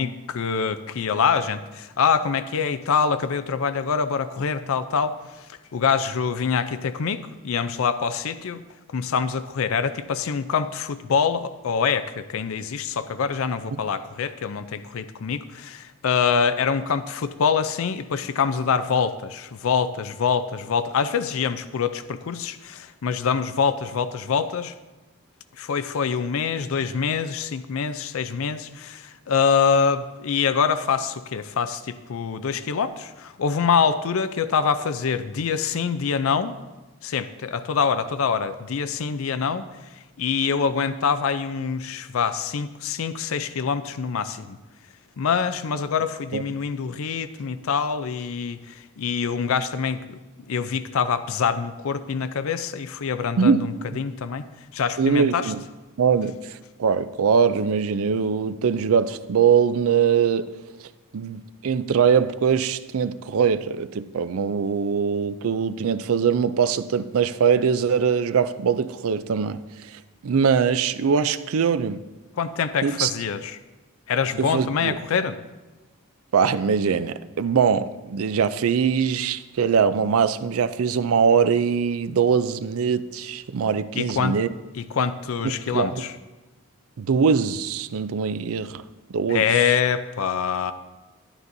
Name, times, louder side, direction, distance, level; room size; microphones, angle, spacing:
voice 1, 0.0-5.2 5.7-8.6 8.9-24.7 25.6-36.5 37.0-39.6 40.2-44.6 45.2-50.2 50.5-54.4 54.7-55.5 72.4-73.6 74.1-75.4 83.9-84.4 84.7-86.1 89.3-90.7, left 6 dB, 65° left, 0.4 m, -25 dB
voice 2, 55.0-55.6 56.0-60.5 61.1-69.6 69.9-72.0 72.8-73.1 74.4-75.0 76.3-84.5 85.7-86.0 87.0-88.8 89.1-89.5, right 6 dB, 70° right, 0.4 m, -22 dB
12.0 x 11.0 x 2.6 m
head